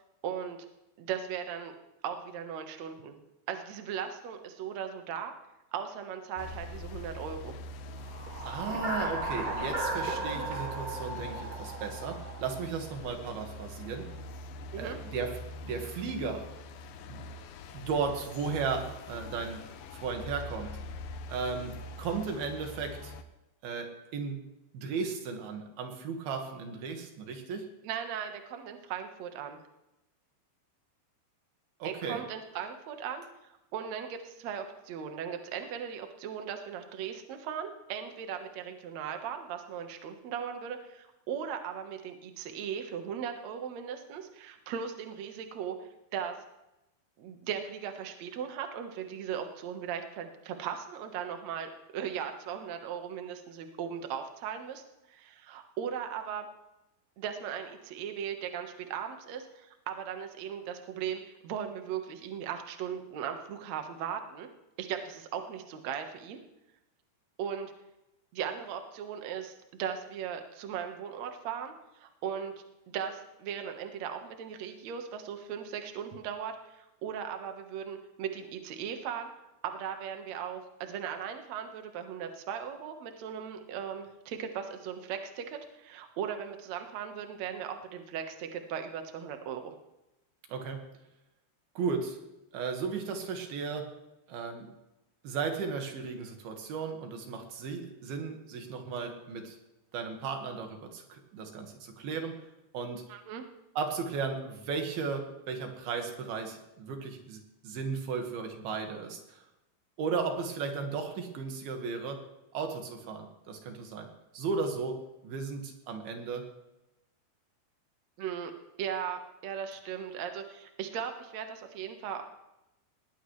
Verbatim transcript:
Und das wäre dann auch wieder neun Stunden. Also, diese Belastung ist so oder so da, außer man zahlt halt diese hundert Euro. Ah, okay, jetzt verstehe ich die Situation, denke ich, etwas besser. Lass mich das noch mal paraphrasieren. Mhm. Äh, der der Flieger dort, woher, äh, dein Freund herkommt, ähm, kommt im Endeffekt, äh, in Dresden an, am Flughafen in Dresden, richtig? Nein, nein, der kommt in Frankfurt an. Er Okay. kommt in Frankfurt an und dann gibt's zwei Optionen. Dann gibt's entweder die Option, dass wir nach Dresden fahren, entweder mit der Regionalbahn, was neun Stunden dauern würde, oder aber mit dem I C E für hundert Euro mindestens, plus dem Risiko, dass der Flieger Verspätung hat und wir diese Option vielleicht ver verpassen und dann noch mal, äh, ja, zweihundert Euro mindestens obendrauf zahlen müssten. Oder aber, dass man einen I C E wählt, der ganz spät abends ist, aber dann ist eben das Problem, wollen wir wirklich irgendwie acht Stunden am Flughafen warten? Ich glaube, das ist auch nicht so geil für ihn. Und die andere Option ist, dass wir zu meinem Wohnort fahren und das wäre dann entweder auch mit den Regios, was so fünf, sechs Stunden dauert, oder aber wir würden mit dem I C E fahren, aber da wären wir auch, also wenn er alleine fahren würde, bei hundertzwei Euro mit so einem ähm, Ticket, was ist so ein Flex-Ticket, oder wenn wir zusammen fahren würden, wären wir auch mit dem Flex-Ticket bei über zweihundert Euro. Okay, gut. Äh, so wie ich das verstehe, ähm, seid ihr in einer schwierigen Situation und es macht si- Sinn, sich nochmal mit deinem Partner darüber zu, das Ganze zu klären und Mhm. abzuklären, welche, welcher Preisbereich wirklich s- sinnvoll für euch beide ist. Oder ob es vielleicht dann doch nicht günstiger wäre, Auto zu fahren. Das könnte sein. So oder so, wir sind am Ende. Hm, Ja, ja, das stimmt. Also ich glaube, ich werde das auf jeden Fall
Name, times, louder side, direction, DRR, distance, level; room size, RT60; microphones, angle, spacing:
voice 1, 0.2-0.6 1.0-1.7 2.0-3.2 3.5-5.3 5.7-7.6 14.7-15.0 27.8-29.6 31.8-33.2 33.7-46.4 47.2-56.5 57.2-64.5 64.8-66.4 67.4-67.7 68.3-72.5 72.9-79.3 79.6-89.7 103.1-103.4 118.2-118.5 118.8-122.2, right 8 dB, 80° right, 5 dB, 1.5 m, -38 dB
Digging machine, 6.4-23.2, left 2 dB, 80° left, 2.1 m, -43 dB
sound 1, 8.1-12.7, right 2 dB, 30° right, 3.3 m, -35 dB
voice 2, 8.4-14.1 14.8-15.4 15.6-16.5 17.1-17.3 17.7-19.7 19.9-20.7 21.3-23.1 23.6-24.5 24.7-27.7 31.8-32.2 90.5-90.9 91.7-92.2 92.5-93.9 94.3-94.7 95.2-99.6 99.9-102.3 102.7-103.0 103.8-109.2 110.0-112.2 112.5-116.5, right 5 dB, 60° right, 4 dB, 3.3 m, -35 dB
20.0 x 18.0 x 3.2 m, 0.94 s
omnidirectional pair, 5.3 m